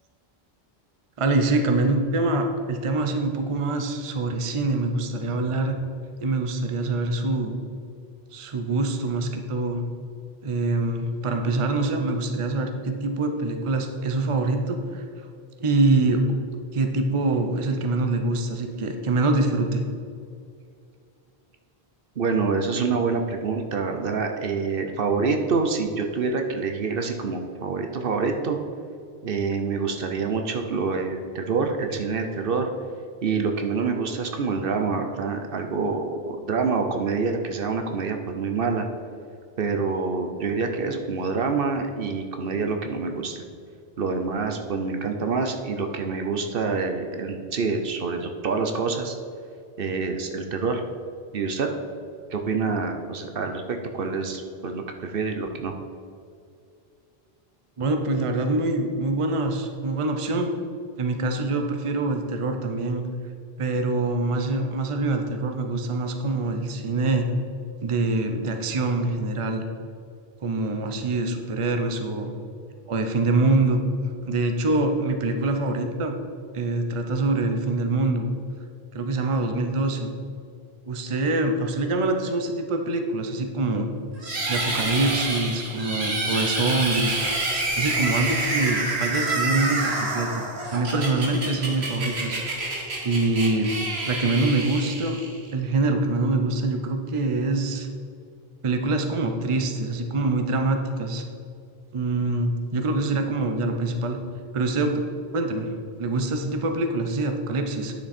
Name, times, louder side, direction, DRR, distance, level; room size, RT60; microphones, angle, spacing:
voice 1, 1.2-5.8 6.2-7.6 8.3-9.8 10.4-15.0 15.6-16.2 16.7-19.8 57.8-60.5 61.0-63.1 63.6-67.3 67.8-69.6 70.4-72.3 72.9-73.8 74.3-76.2 76.5-78.3 78.9-80.1 80.9-83.9 84.5-87.2 87.8-90.4 90.7-92.4 93.0-93.7 94.1-95.2 95.5-97.9 98.6-101.2 101.9-104.2 104.5-105.0 105.3-105.7 106.0-107.9, right 2 dB, 35° right, 5 dB, 0.7 m, -25 dB
voice 2, 22.2-28.6 29.2-32.7 33.2-38.9 39.6-43.4 44.0-49.2 49.8-50.8 51.3-51.7 52.3-55.7, right 4 dB, 65° right, 5 dB, 0.9 m, -26 dB
sound 1, 84.2-95.5, right 2 dB, 85° right, 1.9 m, -28 dB
10.0 x 6.2 x 4.2 m, 2.4 s
omnidirectional pair, 1.1 m